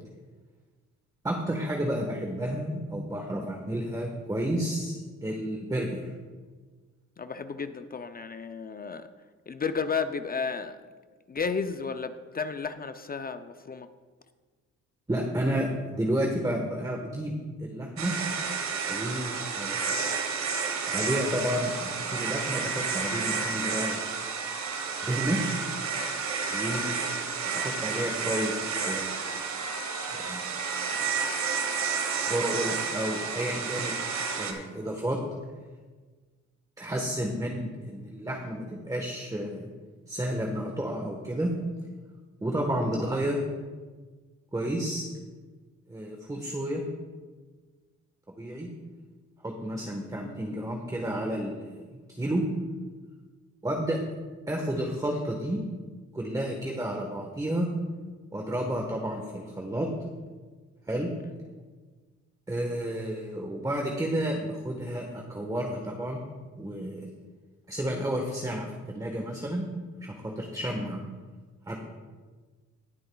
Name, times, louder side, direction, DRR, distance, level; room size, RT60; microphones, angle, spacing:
voice 1, 1.2-6.1 15.1-18.2 18.9-20.1 20.9-24.0 25.0-25.4 26.5-27.1 27.5-28.5 28.9-29.1 30.2-31.1 32.3-33.9 34.4-35.2 36.8-39.7 40.1-41.6 42.4-43.4 44.5-45.1 45.9-46.8 48.4-48.7 49.4-52.5 53.6-54.0 54.5-55.6 56.1-57.7 58.3-59.9 60.9-61.1 62.5-66.2 66.6-67.1 67.7-69.7 70.0-71.0 71.7-71.8, right 1 dB, 10° right, 1 dB, 1.3 m, -31 dB
voice 2, 7.2-9.1 9.5-10.8 11.3-13.9 26.8-27.0 42.8-42.9, left 5 dB, 30° left, 9 dB, 0.5 m, -33 dB
sound 1, 18.0-34.5, right 5 dB, 65° right, 1.7 m, -31 dB
19.5 x 7.8 x 2.3 m, 1.4 s
cardioid pair, 90°, 30 cm